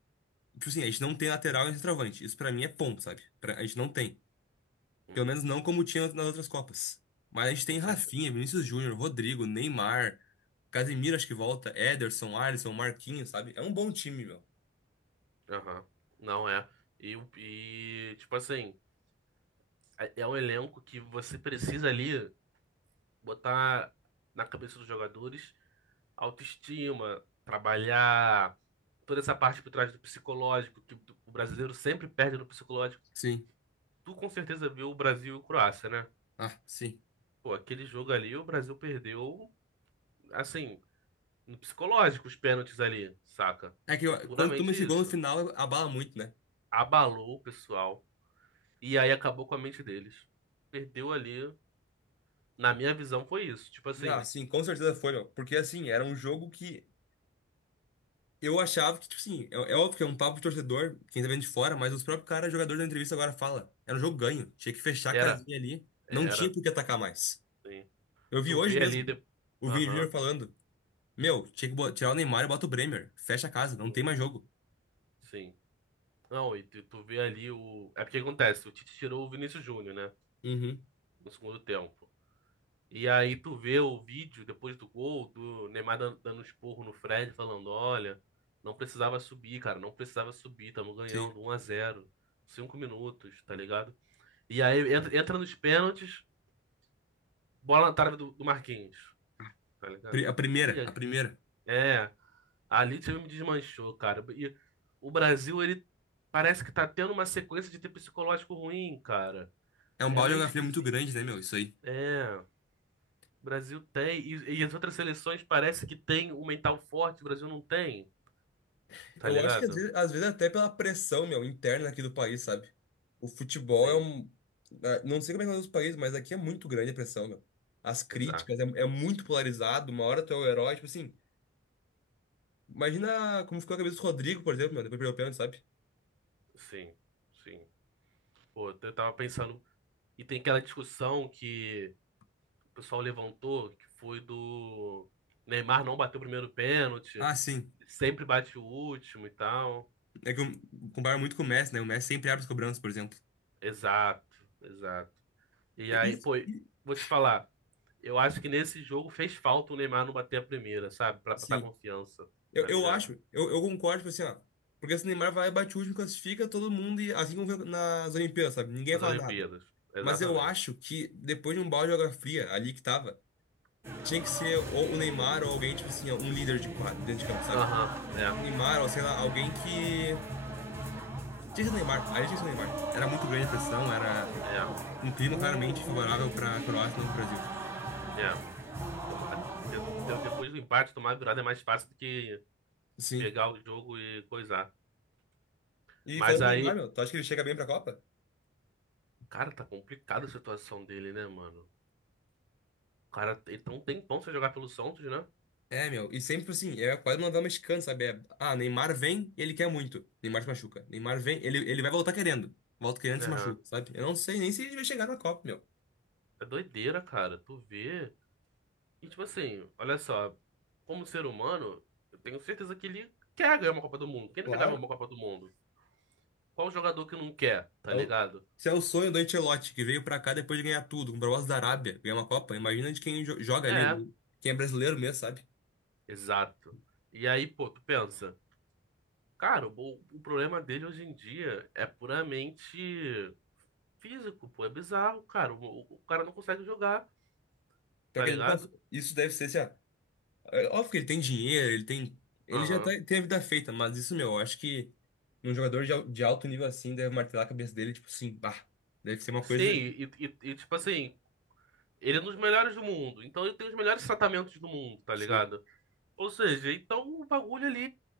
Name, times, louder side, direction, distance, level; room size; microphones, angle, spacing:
voice 1, 0.6-4.1 5.2-6.9 7.3-10.2 10.7-14.4 33.2-33.4 36.4-37.0 43.9-46.3 54.0-56.8 58.4-65.8 66.1-67.3 68.3-69.1 69.6-70.5 71.2-74.4 80.4-80.8 91.1-91.3 99.4-99.5 100.1-101.3 110.0-111.7 118.9-122.7 123.2-124.3 124.7-127.4 127.8-131.1 132.7-135.6 147.2-147.7 150.2-153.1 156.0-156.2 156.5-156.6 156.9-157.1 161.5-161.6 162.5-164.4 164.8-169.4 170.0-173.2 174.0-177.6 178.4-180.3 181.5-184.3 185.0-187.4 193.0-193.3 196.1-198.0 205.7-212.5 212.8-215.6 224.5-224.8 227.9-228.1 228.6-234.1 234.4-235.4 248.1-248.6 248.9-249.7 250.5-252.2 252.5-254.9 255.4-258.6 259.0-259.8 265.3-265.4, left 6 dB, 60° left, 0.3 m, -32 dB
voice 2, 15.5-15.8 16.2-16.6 17.0-18.7 20.0-22.3 23.2-23.9 24.4-25.5 26.2-27.2 27.5-28.5 29.1-31.0 31.3-33.0 34.1-36.1 37.4-39.5 40.3-40.8 41.5-43.1 43.4-43.7 44.4-44.9 46.7-48.0 48.8-50.1 50.7-51.5 52.6-54.2 65.1-65.4 66.1-66.5 67.6-67.8 68.5-69.0 69.7-70.1 75.3-75.5 76.3-76.6 76.9-78.6 78.9-80.1 81.4-81.9 82.9-88.1 88.6-92.0 92.5-93.1 93.5-93.9 94.5-96.2 97.6-99.1 99.8-100.2 100.6-100.9 101.7-102.1 102.7-104.5 105.0-105.8 106.3-109.4 110.1-110.7 111.8-112.4 113.4-118.0 119.2-119.6 128.1-128.4 136.7-136.9 137.5-137.6 138.6-139.6 140.3-141.9 142.8-143.7 144.0-145.0 145.5-147.2 148.0-149.8 153.6-154.2 154.6-155.0 155.8-156.4 156.9-157.4 158.0-162.0 162.6-163.0 168.9-169.6 169.9-170.4 177.5-178.4 184.4-184.7 188.2-188.4 189.1-189.3 189.7-192.4 193.2-194.7 196.2-196.7 199.3-199.8 200.1-201.6 203.1-205.3 213.2-213.5 216.4-218.1 219.2-220.3 220.9-221.8 222.2-223.1 223.4-224.9 225.2-225.5 226.6-228.3 233.7-234.0 236.1-236.5 237.1-238.3 239.4-243.3 244.0-244.3 244.6-247.0 248.2-248.6 252.5-252.9 259.6-261.1 262.0-265.6 266.2-267.9, right 5 dB, 80° right, 0.4 m, -32 dB
sound 1, 173.8-190.4, right 1 dB, 15° right, 0.4 m, -38 dB
2.8 x 2.1 x 3.7 m
head